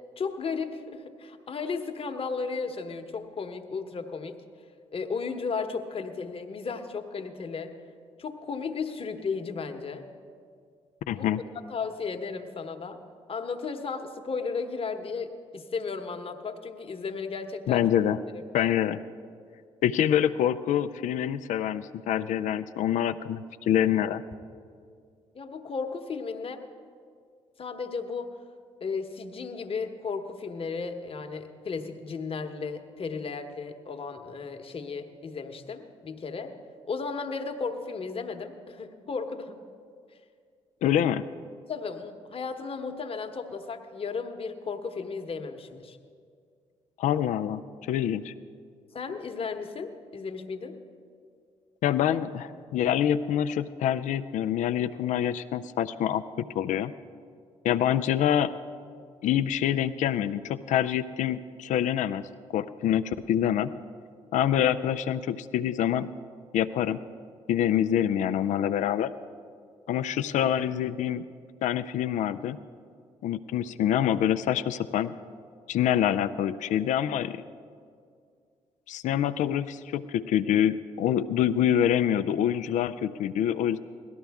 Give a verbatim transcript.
Çok garip aile skandalları yaşanıyor. Çok komik, ultra komik. E, oyuncular çok kaliteli, mizah çok kaliteli. Çok komik ve sürükleyici bence. Hı hı. Mutlaka tavsiye ederim sana da. Anlatırsam spoiler'a girer diye istemiyorum anlatmak. Çünkü izlemeni gerçekten çok Bence de. isterim. Bence de. Peki böyle korku filmlerini sever misin? Tercih eder misin? Onlar hakkında fikirlerin neler? Ya bu korku filminde sadece bu e, Sicin gibi korku filmleri yani klasik cinlerle, perilerle olan e, şeyi izlemiştim bir kere. O zamandan beri de korku filmi izlemedim. Korkudan. Öyle mi? Tabii hayatımda muhtemelen toplasak yarım bir korku filmi izleyememişimdir. Allah Allah. Çok ilginç. Sen izler misin? İzlemiş miydin? Ya ben yerli yapımları çok tercih etmiyorum. Yerli yapımlar gerçekten saçma, absürt oluyor. Yabancıda iyi bir şeye denk gelmedim. Çok tercih ettiğim söylenemez. Korku filmleri çok izlemem. Ama böyle arkadaşlarım çok istediği zaman yaparım. Giderim izlerim yani onlarla beraber. Ama şu sıralar izlediğim bir tane film vardı. Unuttum ismini ama böyle saçma sapan cinlerle alakalı bir şeydi ama sinematografisi çok kötüydü. O duyguyu veremiyordu. Oyuncular kötüydü. O yüzden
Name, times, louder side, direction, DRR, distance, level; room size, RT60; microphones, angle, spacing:
voice 1, 0.2-4.4 4.9-7.7 8.2-10.1 11.2-11.3 11.7-13.0 13.3-17.8 18.3-18.4 25.3-26.6 27.6-28.3 28.8-36.5 36.9-39.6 41.7-46.0 48.9-50.8, left 5 dB, 45° left, 6 dB, 1.1 m, -34 dB
voice 2, 11.1-11.4 17.7-18.2 18.5-19.0 19.8-24.2 40.8-41.2 47.0-48.3 51.8-56.9 57.6-58.5 59.2-62.2 62.5-63.7 64.3-66.1 66.5-67.0 67.5-69.1 69.9-71.2 71.6-72.6 73.2-75.1 75.7-77.4 78.9-83.8, left 10 dB, 65° left, 11 dB, 0.4 m, -26 dB
17.5 x 12.5 x 3.5 m, 2.2 s
hypercardioid pair, 50°, 14 cm